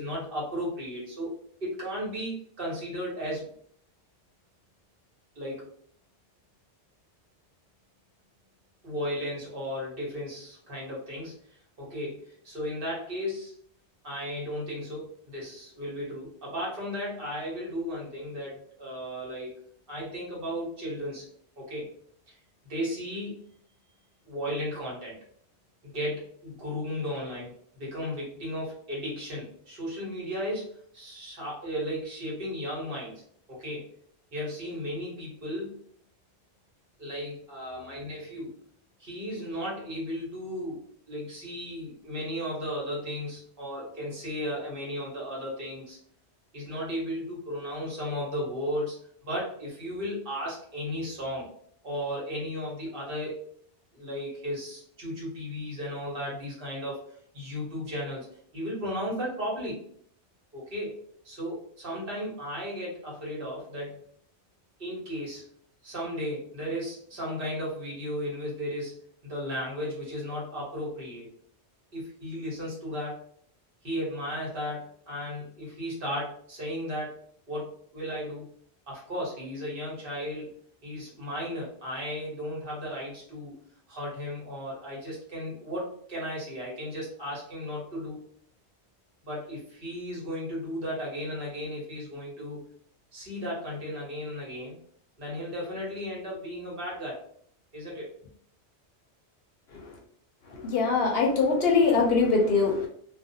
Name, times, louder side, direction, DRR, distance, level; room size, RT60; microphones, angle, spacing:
voice 1, 0.0-3.5 5.4-5.8 8.8-13.5 14.0-19.6 19.9-21.3 21.6-21.9 22.3-22.4 22.7-23.3 24.3-25.2 25.8-33.2 33.5-33.9 34.3-35.8 37.0-38.5 39.0-46.0 46.5-51.5 51.8-53.4 53.9-57.0 57.3-58.3 58.5-59.8 60.5-61.0 61.2-64.0 64.8-65.4 65.8-71.3 71.9-73.2 73.8-77.1 77.5-78.5 78.9-80.5 80.8-83.6 83.9-88.2 89.2-92.6 93.1-94.8 95.2-97.2 97.7-98.1, equal, 55° right, -4 dB, 1.1 m, -35 dB
voice 2, 100.5-102.9, left 4 dB, 65° left, 0 dB, 0.7 m, -23 dB
2.5 x 2.1 x 2.6 m, 0.62 s
omnidirectional pair, 1.2 m